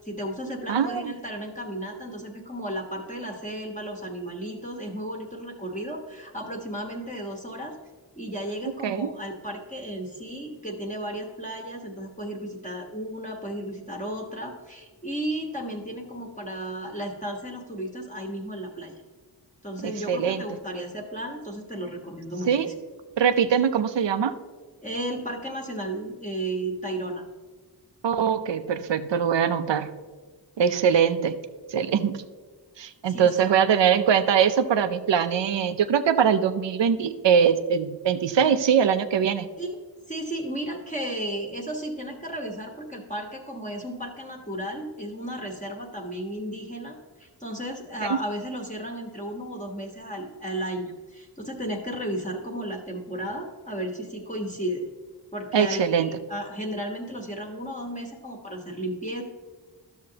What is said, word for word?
Si te gusta ese plan, puedes ir Ah, al Tarara en caminata, entonces ves como la parte de la selva, los animalitos, es muy bonito el recorrido, aproximadamente de dos horas, y ya llegas ok. como al parque en sí, que tiene varias playas, entonces puedes ir a visitar una, puedes ir a visitar otra, y también tiene como para la estancia de los turistas ahí mismo en la playa. Entonces yo creo que te Excelente. gustaría ese plan, entonces te lo recomiendo muchísimo. Sí, repíteme cómo se llama. El Parque Nacional eh, Tayrona. Ok, perfecto, lo voy a anotar. Excelente, excelente. Sí, Entonces voy a sí. tener en cuenta eso para mis planes. Yo creo que para el dos mil veinte, eh, el veintiséis, sí, el año que viene. Sí, sí, sí, mira que eso sí tienes que revisar porque el parque, como es un parque natural, es una reserva también indígena, entonces a, a ¿Ok? veces lo cierran entre uno o dos meses al, al año. Entonces tenés que revisar como la temporada a ver si sí coincide, porque hay- Excelente. ah, generalmente lo cierran uno o dos meses como para hacer limpieza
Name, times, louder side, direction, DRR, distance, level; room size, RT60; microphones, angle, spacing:
voice 1, 0.0-7.8 8.2-19.0 19.6-22.7 24.8-27.3 33.1-33.5 39.6-39.7 40.1-54.9 55.3-59.2, right 1 dB, 15° left, -1 dB, 1.2 m, -34 dB
voice 2, 0.7-1.1 8.8-9.1 19.8-20.4 22.5-22.7 23.2-24.4 28.0-29.9 30.6-31.3 31.7-32.2 32.8-39.5 48.1-48.2 55.5-56.1, right 7 dB, 90° right, 11 dB, 0.6 m, -22 dB
12.0 x 6.4 x 2.8 m, 1.4 s
wide cardioid pair, 45°, 42 cm